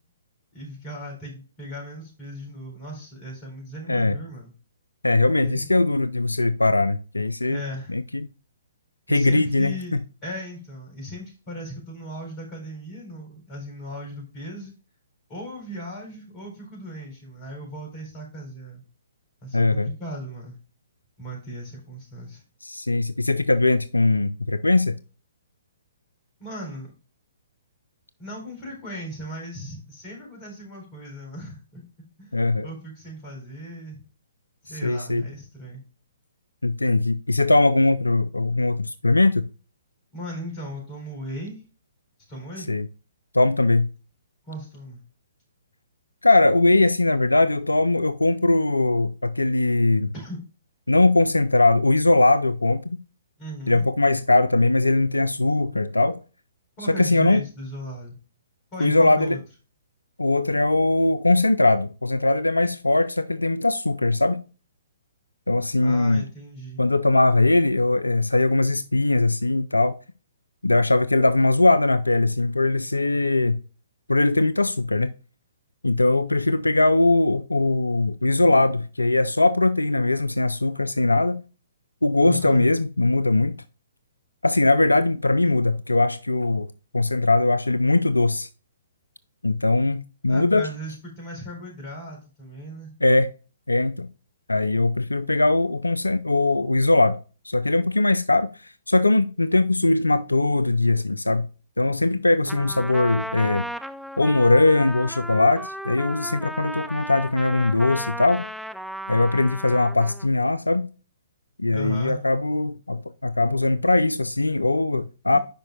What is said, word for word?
e ficar, ter que pegar menos peso de novo. Nossa, essa é muito É, desanimador, mano. é, realmente, isso que é o duro de você parar, né? Porque aí você É, meio que e sempre regride, né? que. É, então. E sempre que parece que eu tô no auge da academia, no, assim, no auge do peso, ou eu viajo, ou eu fico doente, mano. Aí eu volto a estaca zero. Assim, é É, complicado, mano, manter essa constância. sim, sim. E você fica doente com, com frequência? Mano, não com frequência, mas sempre acontece alguma coisa, mano. Ou Aham, eu fico sem fazer, sei sei, lá, é sei. estranho. Entendi. E você toma algum outro, algum outro suplemento? Mano, então, eu tomo whey. Você toma whey? Sei. Tomo também. Qual você toma? Cara, o whey, assim, na verdade, eu tomo, eu compro aquele não concentrado, o isolado eu compro. Ele é um Uhum. pouco mais caro também, mas ele não tem açúcar e tal. Qual Só que é a que assim, eu diferença não. do isolado? Qual, O e qual que é isolado, o ele, outro? o outro é o concentrado. O concentrado ele é mais forte, só que ele tem muito açúcar, sabe? Então, Ah, assim, entendi. quando eu tomava ele, eu eh, saía algumas espinhas, assim, e tal. Daí eu achava que ele dava uma zoada na pele, assim, por ele ser, por ele ter muito açúcar, né? Então eu prefiro pegar o, o, o isolado, que aí é só a proteína mesmo, sem açúcar, sem nada. O gosto é o Aham. mesmo, não muda muito. Assim, na verdade, para mim muda, porque eu acho que o concentrado, eu acho ele muito doce. Então, Ah, por- às muda, vezes por ter mais carboidrato também, né? é, é, então. Aí eu prefiro pegar o, o, concen- o, o isolado. Só que ele é um pouquinho mais caro, só que eu não, não tenho costume de tomar todo dia, assim, sabe? Então eu sempre pego, assim, um sabor, é, ou morango, ou chocolate, e aí eu uso, assim, para quando eu tô com vontade de comer um doce e tal. Aí eu aprendi a fazer uma pastinha lá, sabe? E aí eu Aham. acabo, acabo usando para isso, assim, ou, ah,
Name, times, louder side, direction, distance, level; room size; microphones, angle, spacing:
voice 1, 0.5-4.5 5.4-5.7 7.5-8.0 9.1-14.7 15.3-18.8 19.4-20.6 21.2-22.4 26.4-26.9 28.2-31.8 32.2-32.4 32.6-34.0 34.6-35.8 40.1-41.6 42.3-42.7 44.4-45.0 50.1-50.4 53.4-53.9 56.8-58.1 58.7-59.4 65.8-66.8 82.2-82.7 90.3-92.9 102.4-102.7 111.7-112.2 115.3-115.4, equal, 25° left, 4.2 m, -37 dB
voice 2, 5.0-7.6 7.9-8.3 9.1-10.0 19.5-19.9 22.6-25.0 32.3-32.7 34.8-35.2 36.6-39.5 42.7-42.9 43.3-43.9 46.2-50.1 50.9-52.8 53.7-56.2 56.9-57.4 58.8-59.4 60.2-64.4 65.5-66.2 66.8-70.0 70.6-73.6 74.1-75.1 75.8-81.4 82.0-83.6 84.4-86.7 86.9-88.5 89.4-90.7 93.0-93.3 93.7-94.1 94.5-97.2 97.5-101.5 101.8-103.6 104.2-108.4 109.1-110.9 111.6-115.4, left 2 dB, 85° left, 0.4 m, -20 dB
Trumpet, 102.5-110.3, equal, ahead, 0.4 m, -35 dB
10.5 x 5.2 x 2.3 m
figure-of-eight pair, 125°, 0 cm